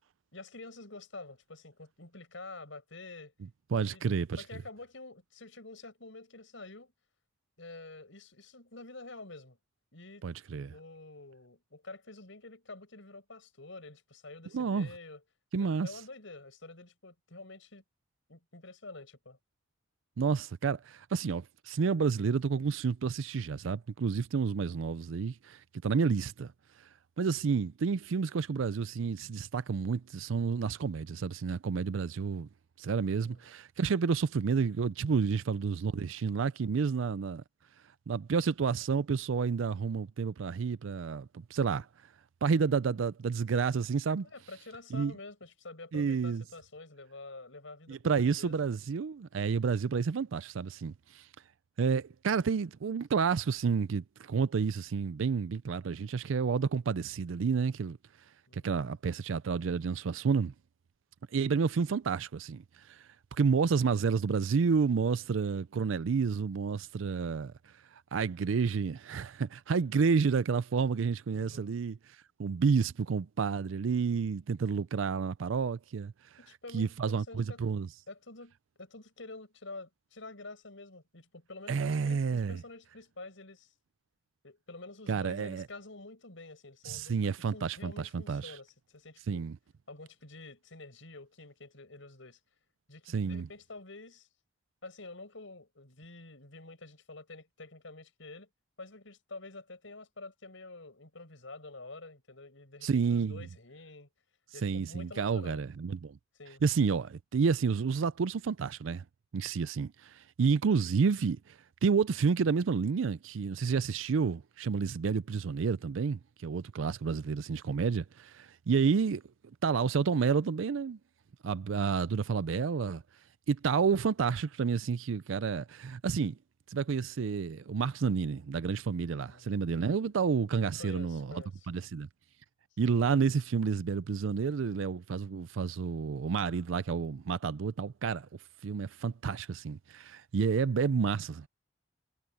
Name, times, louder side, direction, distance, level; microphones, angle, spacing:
voice 1, 0.3-3.3 3.8-4.0 4.4-6.9 7.6-9.6 9.9-10.3 10.7-15.2 15.6-17.8 18.3-19.4 24.6-24.9 33.2-33.5 42.5-42.8 44.2-48.7 58.5-58.8 71.3-71.7 76.4-77.6 78.1-83.7 84.4-89.5 89.9-92.4 92.9-94.3 94.8-98.5 98.8-104.1 104.5-105.6 106.4-106.6 118.7-118.9 129.3-129.6 130.8-131.7, left 2 dB, 80° left, 5.2 m, -48 dB
voice 2, 3.7-4.4 10.2-10.7 14.5-14.9 15.5-15.9 20.2-26.5 26.8-26.9 27.2-32.5 32.8-37.4 38.1-41.9 42.4-44.3 44.9-45.1 45.9-46.4 47.9-51.3 51.8-58.0 58.5-60.5 61.3-72.0 72.4-76.1 76.7-77.9 81.7-82.6 85.1-85.6 86.8-88.5 89.3-89.6 93.1-93.5 102.8-103.4 104.6-106.2 106.6-109.0 109.3-119.2 119.6-121.0 121.4-123.0 123.5-126.4 126.7-132.1 132.8-138.3 138.6-141.5, right 5 dB, 80° right, 0.4 m, -30 dB
head